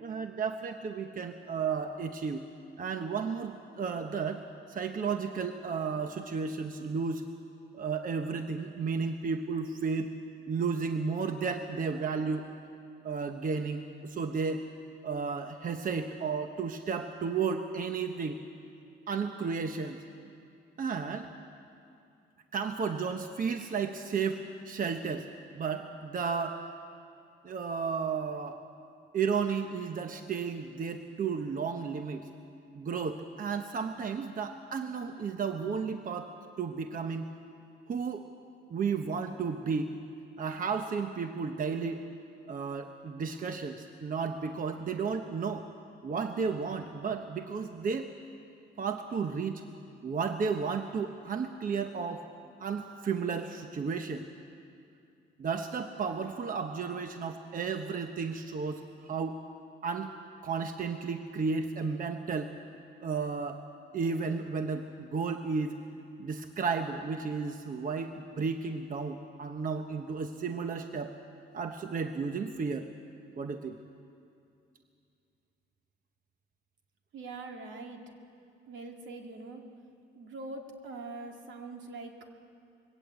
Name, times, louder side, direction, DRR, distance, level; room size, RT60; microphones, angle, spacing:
voice 1, 0.0-2.4 2.8-7.2 7.7-10.1 10.5-12.5 13.0-14.6 15.0-18.4 19.1-20.0 20.8-21.3 22.5-25.3 25.5-26.6 27.4-28.6 29.1-32.3 32.7-37.3 37.9-38.3 38.7-40.0 40.4-42.0 42.5-45.7 46.0-48.1 48.8-49.6 50.0-52.2 52.6-54.2 55.4-59.4 59.8-60.1 60.4-62.5 63.0-63.6 63.9-65.8 66.2-71.1 71.5-72.9 73.4-73.8, right 5 dB, 45° right, 6 dB, 1.0 m, -33 dB
voice 2, 77.1-78.0 78.7-79.6 80.2-82.3, right 3 dB, 75° right, 3 dB, 2.3 m, -43 dB
21.0 x 17.0 x 8.2 m, 2.5 s
cardioid pair, 90°, 20 cm